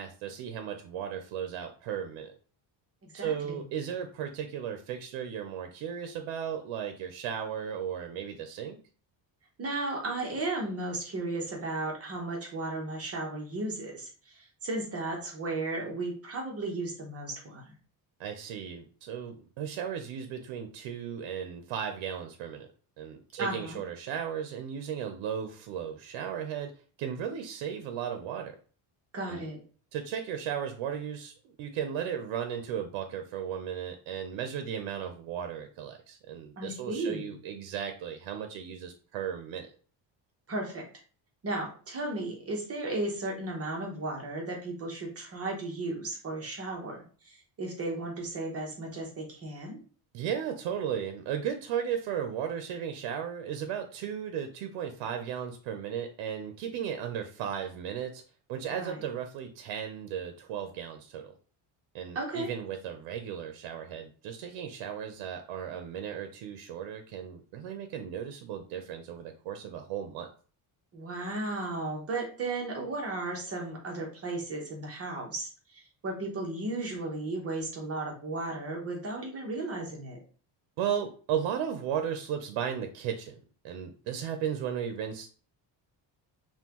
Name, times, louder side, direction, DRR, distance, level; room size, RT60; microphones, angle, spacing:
voice 1, 0.0-2.3 3.1-8.8 18.2-22.7 23.0-26.7 27.0-28.6 29.3-29.5 29.9-39.7 50.1-58.2 58.5-61.3 61.9-70.3 80.8-85.3, right 8 dB, 80° right, 6 dB, 0.7 m, -35 dB
voice 2, 3.0-3.6 9.6-17.7 23.4-23.8 29.1-29.6 36.6-37.3 40.5-40.9 41.4-49.8 58.7-59.0 62.1-62.5 70.9-80.2, right 2 dB, 30° right, 0 dB, 1.0 m, -35 dB
5.5 x 2.3 x 2.9 m, 0.40 s
cardioid pair, 160°, 45 cm